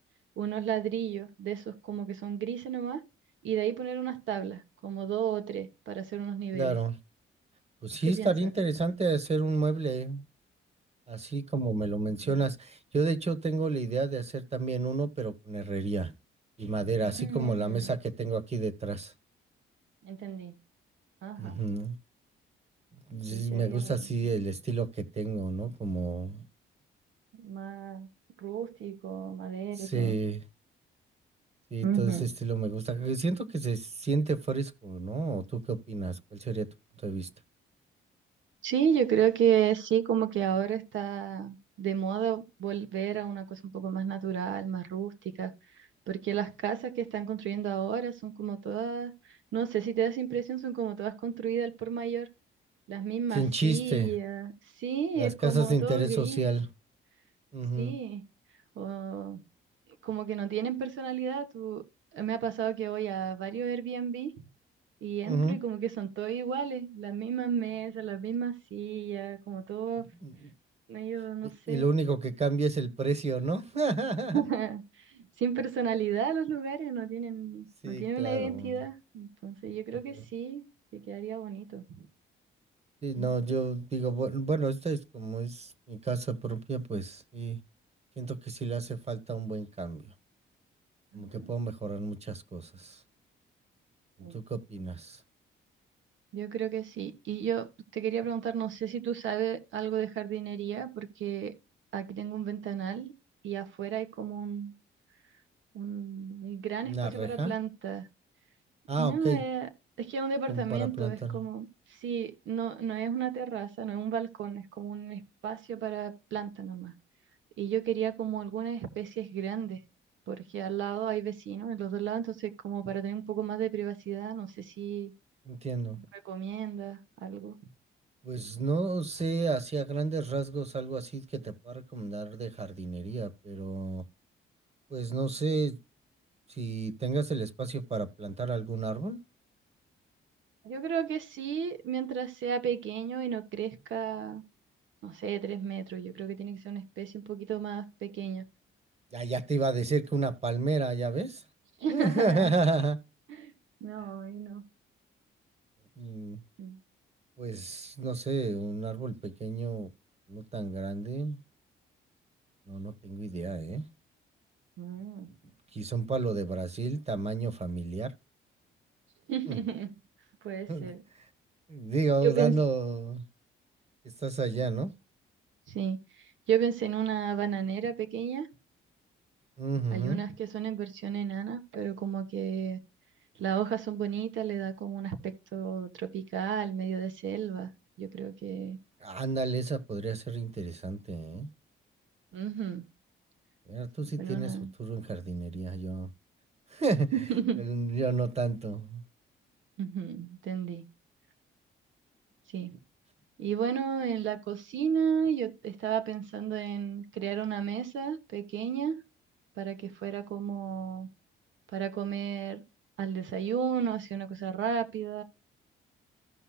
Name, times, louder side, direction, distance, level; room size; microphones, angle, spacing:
voice 1, 0.4-3.0 3.4-6.8 8.1-8.5 17.0-17.9 20.0-20.6 21.2-21.6 23.3-24.1 27.3-28.1 28.4-30.1 31.8-32.3 38.6-52.3 52.9-56.5 57.8-58.2 58.8-59.4 60.0-61.8 62.1-64.3 65.0-70.0 70.9-71.8 74.3-80.7 80.9-82.1 83.2-83.3 91.1-91.5 94.2-94.4 96.3-101.5 101.9-103.1 103.4-104.7 105.7-108.1 109.0-109.7 110.0-116.9 117.6-119.8 120.3-125.1 126.1-127.6 140.6-144.4 145.0-148.4 151.8-152.5 153.3-153.5 153.8-154.6 156.6-156.8 164.8-165.3 169.3-169.9 170.4-171.0 172.2-172.5 175.7-178.5 179.9-182.8 183.4-187.7 188.0-188.8 192.3-192.8 194.2-194.7 197.1-197.6 199.8-200.8 202.5-202.8 203.4-209.0 209.6-211.1 211.7-212.6 213.0-215.2, right 8 dB, 75° right, 1.2 m, -33 dB
voice 2, 6.5-7.0 7.8-10.2 11.1-16.1 16.6-19.1 21.4-22.0 23.1-26.4 29.8-30.4 31.7-36.7 37.0-37.3 53.3-54.1 55.2-56.7 57.5-57.9 65.2-65.6 70.0-70.5 71.4-74.4 77.8-78.7 83.0-87.6 88.2-90.0 91.1-93.0 94.2-95.2 106.8-107.6 108.9-109.4 110.5-111.4 125.5-126.0 128.2-134.0 134.9-135.8 136.5-139.2 149.1-151.4 151.9-153.0 156.0-156.4 157.4-159.9 160.3-161.4 162.7-163.9 165.7-168.1 169.5-169.6 170.7-170.9 171.7-173.2 174.2-174.9 179.6-180.2 189.0-191.5 193.7-196.1 196.7-197.1 197.6-199.0, right 4 dB, 30° right, 1.2 m, -31 dB
15.5 x 5.6 x 2.4 m
cardioid pair, 90°, 20 cm